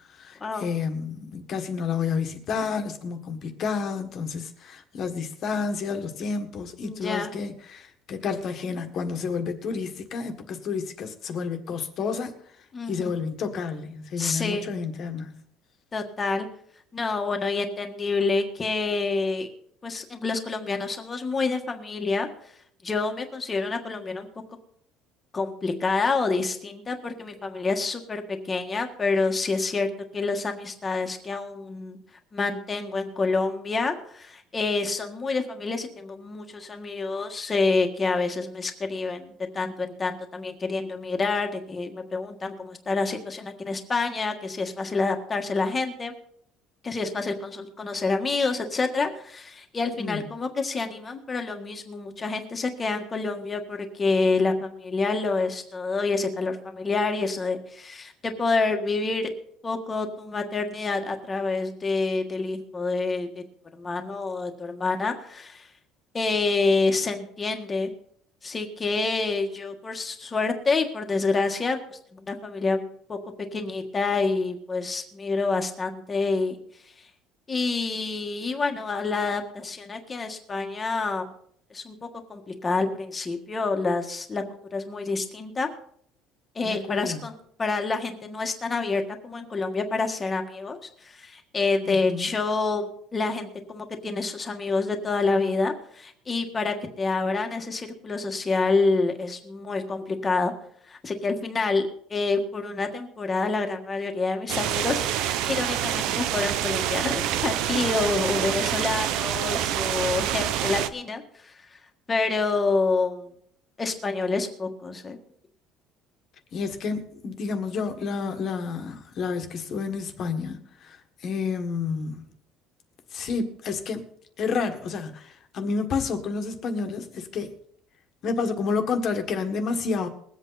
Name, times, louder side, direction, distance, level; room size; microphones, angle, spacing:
voice 1, 0.2-12.3 12.9-15.4 50.0-50.3 86.6-87.2 91.9-92.3 110.0-110.1 116.5-122.2 123.1-124.0 124.4-127.5 128.2-130.1, left 5 dB, 40° left, 1.5 m, -30 dB
voice 2, 6.8-7.3 12.7-13.1 14.2-14.7 15.9-16.5 16.9-19.5 19.8-22.3 22.8-24.3 25.3-29.9 30.1-32.0 32.3-46.1 46.8-59.3 59.6-63.4 63.7-65.7 66.1-67.9 68.4-73.2 73.5-76.6 77.5-81.3 81.7-81.9 82.3-84.4 84.7-85.7 86.5-100.5 100.9-111.5 112.1-113.3 113.8-115.2, left 3 dB, 20° left, 1.6 m, -27 dB
sound 1, 104.5-110.9, right 11 dB, 65° right, 0.8 m, -27 dB
21.0 x 8.2 x 4.1 m
cardioid pair, 160°, 0 cm